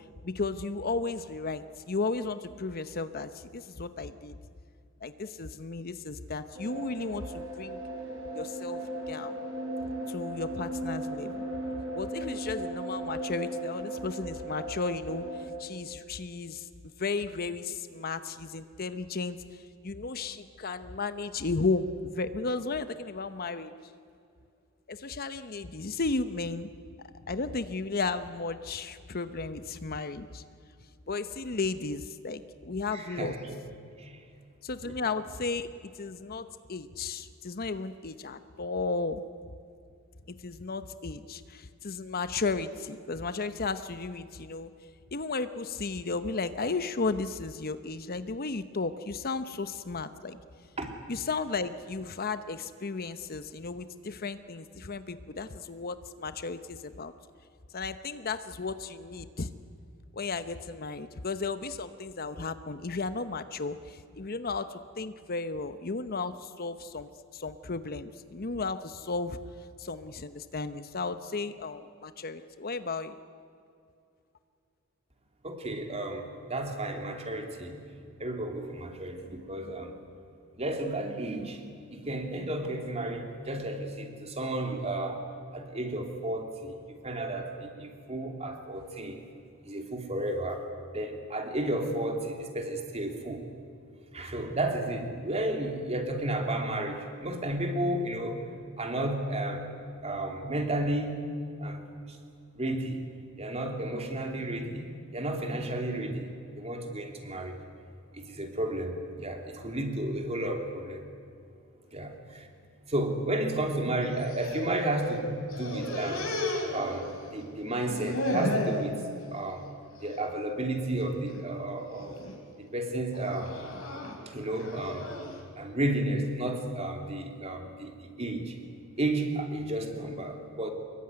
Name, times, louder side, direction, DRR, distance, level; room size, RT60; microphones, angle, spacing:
voice 1, 0.0-4.4 5.0-7.8 8.3-8.8 9.1-9.4 10.1-11.4 11.9-15.3 15.6-16.7 17.0-23.7 24.9-26.7 27.3-30.4 31.1-33.3 34.6-39.2 40.3-44.7 45.1-50.4 51.1-57.1 57.7-59.5 60.1-69.4 69.8-73.2 105.1-105.2, left 3 dB, 45° left, 11 dB, 0.9 m, -34 dB
sound 1, 6.5-15.4, right 1 dB, 65° right, 7.5 m, -37 dB
voice 2, 32.9-33.6 34.0-34.1 34.8-34.9 50.8-50.9 75.4-77.8 78.2-79.9 80.6-81.6 81.9-85.2 85.5-89.2 89.6-90.6 90.9-93.4 94.1-98.4 98.8-99.7 100.0-101.1 101.6-101.9 102.5-103.0 103.4-107.6 108.1-111.0 111.9-112.5 112.9-116.3 116.7-119.0 119.3-119.7 120.0-122.2 122.6-123.6 124.3-125.1 125.6-128.5 129.0-130.7, right 1 dB, 30° right, 3 dB, 3.3 m, -32 dB
Whining Dog, 114.1-115.2 115.5-117.4 117.7-118.8 119.3-119.7 120.0-120.2 121.0-121.4 121.9-122.3 123.1-125.3, left 1 dB, 80° left, 5.7 m, -34 dB
25.5 x 22.0 x 9.8 m, 2.5 s
head